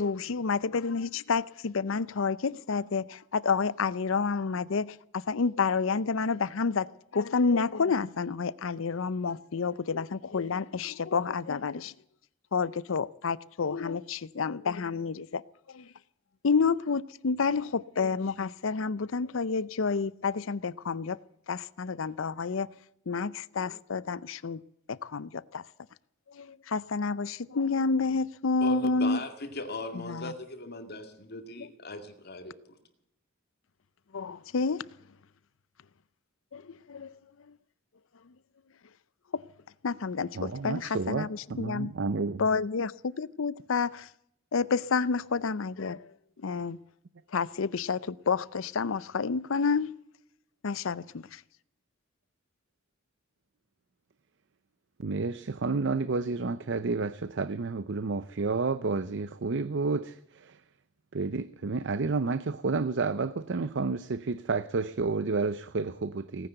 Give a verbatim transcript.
روحی اومده بدون هیچ فکتی به من تارگت زده، بعد آقای علیرام هم اومده اصلا این برایند منو به هم زد. گفتم نکنه اصلا آقای علیرام مافیا بوده و اصلا کلا اشتباه از اولش تارگت و فکت و همه چیزم به هم میریزه. اینا بود، ولی خب مقصر هم بودم تا یه جایی. بعدش هم به کامیاب دست ندادم، به آقای مکس دست دادم، ایشون به کامیاب دست دادم. خسته نباشید میگم بهتون. والا به حرفی که آرمان زد اگه به من دست میدادی عجیب غریب بود. چی؟ خب نفهمیدم چی گفتی، ولی خسته نباشید میگم. بازی خوبی بود و به سهم خودم اگه تاثیر بیشتر تو باخت داشتم عذرخواهی میکنم و شبتون بخیر. مرسی خانم نانی بازی ران کردی. بچه ها تبریک میگم به گروه مافیا، بازی خوبی بود. ببین علی را من که خودم روز اول گفتم این خانم سپید فکتاش که آوردی براش خیلی خوب بود دیگه.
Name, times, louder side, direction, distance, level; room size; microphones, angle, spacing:
voice 1, 0.0-11.9 12.5-15.4 15.7-15.9 16.4-21.2 21.5-22.7 23.1-24.6 24.9-25.6 26.4-29.2 29.9-30.3 31.6-31.7 34.1-34.8 36.5-37.1 39.8-41.9 42.4-44.1 44.5-46.0 46.4-46.8 47.3-49.9 50.6-51.4, left 5 dB, 70° left, 0.6 m, -29 dB
voice 2, 28.6-32.8, left 2 dB, 50° left, 2.1 m, -39 dB
voice 3, 40.3-42.5 55.0-60.6 61.1-66.5, right 4 dB, 60° right, 0.6 m, -30 dB
18.0 x 10.0 x 7.9 m
head